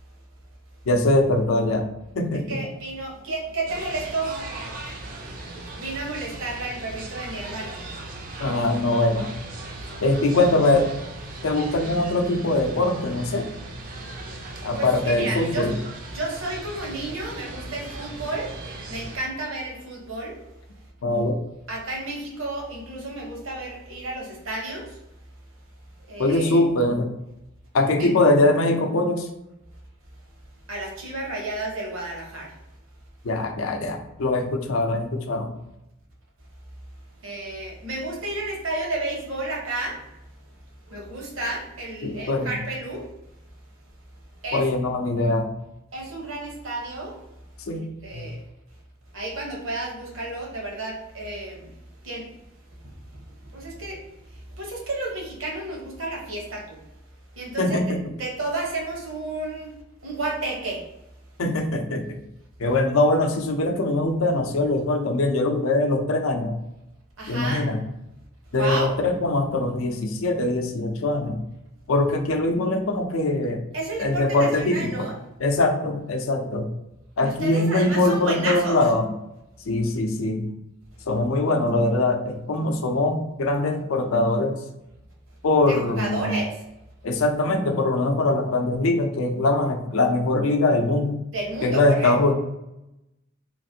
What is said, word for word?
Ya se despertó ya. Es que vino. ¿Quién, qué te molestó? Vino a molestarla el perrito de mi hermano. Ah, no, bueno. Este, y cuéntame, ¿te gusta algún otro tipo de deporte? No sé, Pues es aparte que del mira, yo, fútbol. yo soy como niño, me gusta el fútbol, me encanta ver el fútbol. Vale. Acá en México incluso me gusta ver ir a los estadios. Oye, eh, súper. ¿A qué equipo de allá de México apoyas? a las Chivas Rayadas del Guadalajara. Ya, ya, ya. Lo he escuchado, lo he escuchado. Eh, me gusta ir al estadio de béisbol acá, me gusta el, Y el pues, Harpelú. Es, oye, no, ni idea. es un gran estadio. Sí. eh, Ahí cuando puedas búscalo, de verdad. eh, tiene, pues es que, pues es que los mexicanos nos gusta la fiesta, tú. Y entonces de, de todo hacemos un, un guateque. Qué bueno, no, bueno, si supieras que a mí me gusta demasiado el béisbol también, yo lo jugué desde los tres años, ¿te Ajá, imaginas? Desde los wow. tres como hasta los diecisiete dieciocho años, porque aquí el béisbol es como que Es el el deporte deporte nacional, típico. ¿no? Exacto, exacto. Aquí Ustedes hay además béisbol son por todos buenazos. lados. Sí, sí, sí. Somos muy buenos, la verdad. Es como somos grandes exportadores De por, jugadores exactamente, por lo menos para las grandes ligas, que es la, la mejor liga del mundo, del que es la mundo, de Estados correcto. Unidos.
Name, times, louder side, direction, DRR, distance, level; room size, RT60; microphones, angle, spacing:
voice 1, 0.9-1.9 2.1-2.6 8.4-9.3 10.0-10.9 11.4-13.5 14.6-15.8 21.0-21.4 26.2-27.1 27.7-29.3 33.2-35.5 42.0-42.5 44.5-45.5 47.7-47.9 48.1-48.3 57.6-58.0 61.4-62.1 62.6-66.6 67.3-67.8 68.5-71.4 71.9-73.6 74.0-75.1 75.4-76.7 77.2-79.1 79.7-80.4 81.1-84.6 85.4-86.4 87.0-91.2 91.6-92.3, left 2 dB, 75° left, 5 dB, 0.5 m, -22 dB
voice 2, 2.5-4.3 5.3-7.9 8.5-8.6 9.9-10.0 14.0-14.2 14.5-15.7 16.1-20.5 21.7-25.0 26.1-26.6 28.0-28.1 30.7-32.5 37.2-40.0 40.9-43.1 44.4-44.6 45.9-47.1 47.7-48.4 49.1-51.7 52.0-52.3 53.5-54.0 54.6-56.8 57.4-57.8 58.2-59.7 60.0-60.8 67.2-67.6 68.5-68.9 73.7-75.1 77.2-78.8 86.0-86.6 91.3-92.1, right 2 dB, 70° right, -1 dB, 0.9 m, -31 dB
sound 1, 3.7-19.2, right 2 dB, 45° right, 0.4 m, -38 dB
3.1 x 2.5 x 2.7 m, 0.89 s
head